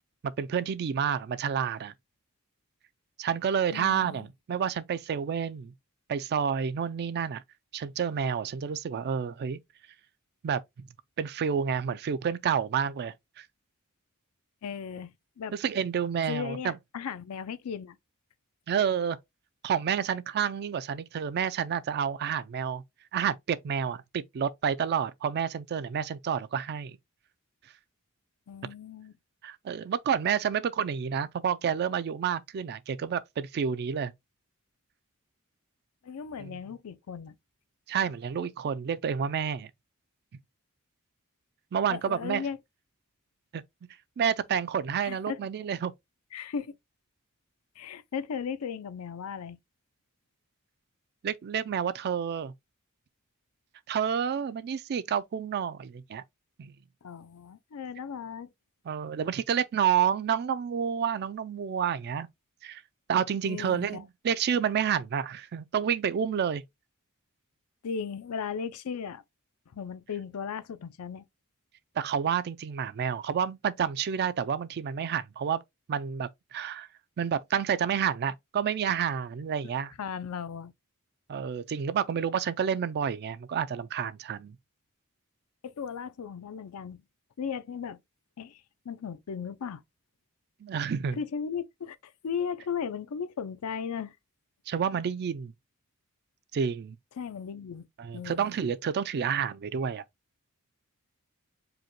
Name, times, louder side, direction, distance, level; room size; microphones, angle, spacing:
voice 1, 0.2-1.9 3.2-5.7 6.1-7.4 7.7-9.6 10.4-10.6 11.2-13.5 15.5-16.7 18.7-19.2 19.6-22.8 23.1-27.0 29.4-34.1 36.4-36.6 37.9-39.7 41.7-42.4 43.5-43.6 44.2-45.9 51.2-52.5 53.9-56.2 56.6-56.7 58.9-62.3 62.6-62.8 63.1-66.6 72.0-75.6 75.9-76.9 77.2-79.9 81.3-84.6 90.6-91.2 94.7-95.5 96.5-97.0 98.0-100.0, right 7 dB, 50° right, 0.3 m, -29 dB
voice 2, 3.7-4.3 14.6-15.1 15.4-15.5 16.3-18.0 28.5-29.1 36.0-37.4 41.9-42.6 45.0-45.4 46.3-46.7 47.8-49.6 57.0-58.5 63.5-64.0 67.8-69.2 69.7-71.3 80.0-80.7 85.6-87.0 87.4-88.0 88.4-89.8 91.2-94.1 97.2-97.8 98.1-98.5, left 6 dB, 80° left, 0.4 m, -36 dB
4.9 x 2.2 x 3.0 m
head